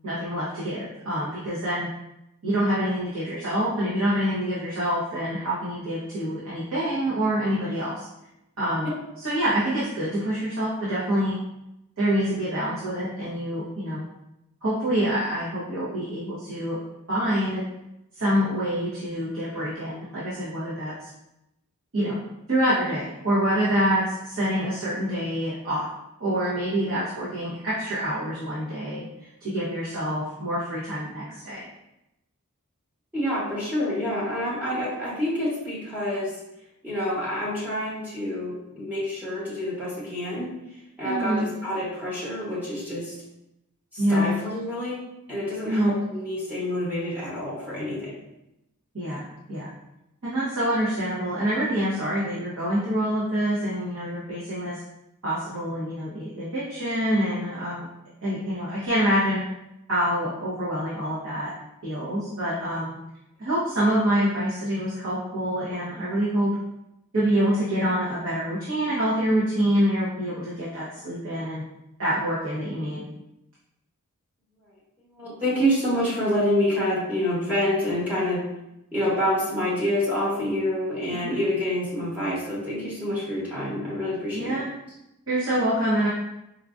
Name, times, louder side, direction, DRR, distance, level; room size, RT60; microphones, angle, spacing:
voice 1, 0.0-1.9 2.4-8.1 8.6-8.9 9.2-11.4 12.0-14.0 14.6-16.8 17.1-17.6 18.1-21.1 21.9-22.2 22.5-25.9 26.2-29.0 29.4-31.6 41.0-41.5 44.0-44.3 45.6-45.9 48.9-49.7 50.2-54.8 55.2-57.9 58.2-59.4 59.9-61.5 61.8-63.0 63.4-66.5 67.1-71.6 72.0-73.1 81.2-81.4 84.3-84.7 85.3-86.1, equal, 65° right, -9 dB, 1.0 m, -26 dB
voice 2, 33.1-36.3 36.8-40.5 41.0-43.1 43.9-45.0 45.3-48.2 75.2-78.4 78.9-84.6, left 1 dB, 5° right, -7 dB, 0.9 m, -27 dB
4.7 x 2.5 x 2.4 m, 0.88 s
head